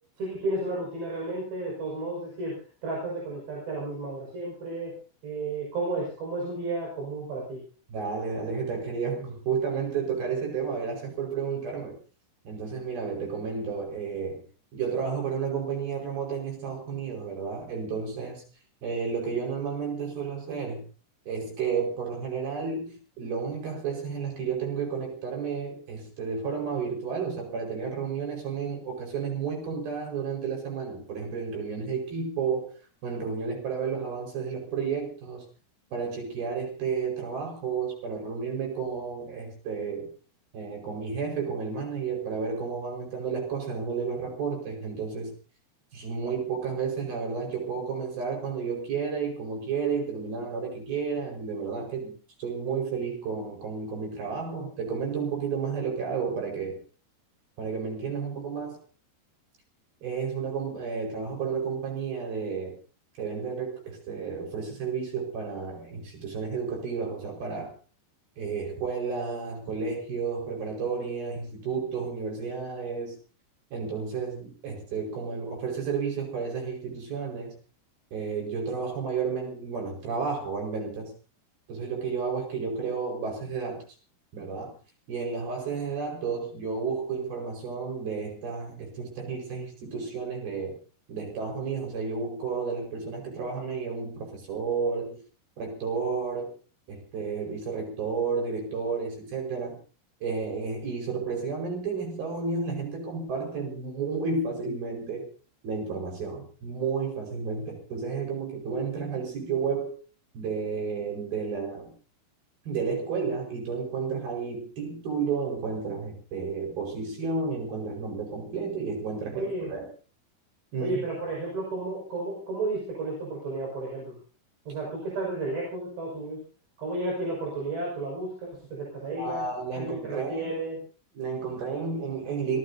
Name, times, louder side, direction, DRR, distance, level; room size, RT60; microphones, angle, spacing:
voice 1, 0.2-2.5 2.8-4.9 5.2-7.6 119.4-119.7 120.8-124.2 124.7-126.4 126.8-129.5 129.7-130.8, right 2 dB, 80° right, -2 dB, 8.0 m, -32 dB
voice 2, 7.9-12.0 12.4-14.4 14.7-18.4 18.8-20.8 21.3-32.7 33.0-35.4 35.9-40.1 40.5-45.3 45.9-52.1 52.4-56.8 57.6-58.8 60.0-62.8 63.2-67.7 68.4-73.2 73.7-77.5 78.1-81.1 81.7-83.8 84.3-84.7 85.1-90.8 91.1-95.2 95.6-96.5 96.9-99.8 100.2-105.3 105.6-110.0 110.3-111.9 112.6-119.9 120.7-121.0 129.2-130.5 131.1-132.6, right 5 dB, 60° right, 0 dB, 6.9 m, -32 dB
25.5 x 18.5 x 2.8 m, 0.38 s
omnidirectional pair, 4.9 m